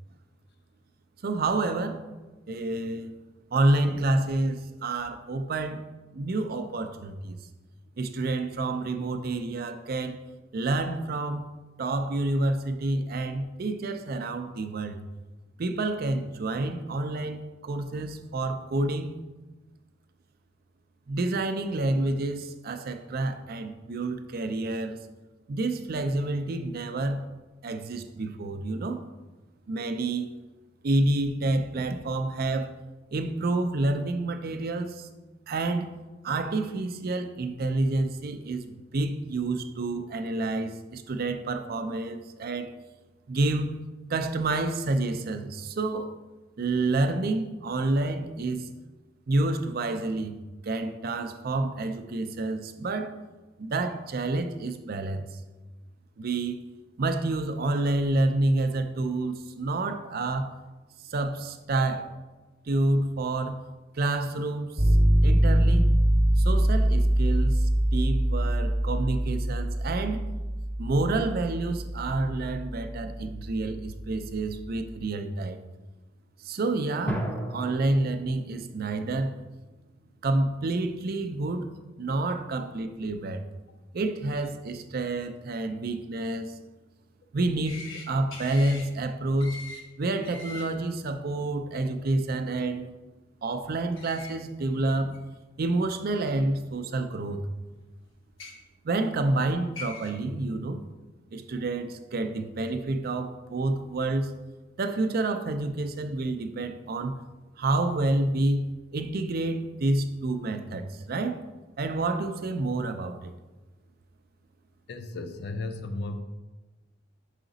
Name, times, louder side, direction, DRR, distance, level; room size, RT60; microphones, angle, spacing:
voice 1, 1.2-2.0 2.5-3.1 3.5-4.6 4.8-5.8 6.1-7.4 8.0-10.2 10.5-11.5 11.8-15.0 15.6-19.1 21.1-25.0 25.5-27.2 27.6-29.0 29.7-30.3 30.8-32.7 33.1-35.1 35.5-36.0 36.2-42.7 43.3-43.8 44.1-46.1 46.6-48.7 49.3-50.4 50.6-53.2 53.6-55.4 56.2-56.6 57.0-60.6 61.0-62.1 62.7-63.6 63.9-64.9 65.2-65.9 66.4-70.2 70.8-75.6 76.4-79.3 80.2-81.7 82.0-83.4 83.9-86.6 87.3-89.6 90.0-92.9 93.4-95.2 95.6-97.4 98.8-100.8 101.3-104.3 104.8-107.2 107.6-111.4 111.8-113.3, right 2 dB, 50° right, 9 dB, 0.4 m, -28 dB
sound 1, 64.8-74.7, right 1 dB, 25° right, 0.9 m, -24 dB
sound 2, 77.1-80.5, equal, 10° left, 0.5 m, -37 dB
sound 3, 87.7-88.0 88.3-88.8 89.4-89.8 90.2-90.6 94.0-94.3 95.1-95.2 96.5-96.6 98.3-98.5 99.4-99.5 99.8-100.1, left 3 dB, 80° left, 1.0 m, -41 dB
voice 2, 114.9-116.2, left 2 dB, 60° left, 8 dB, 0.5 m, -35 dB
4.9 x 4.9 x 3.9 m, 1.2 s
head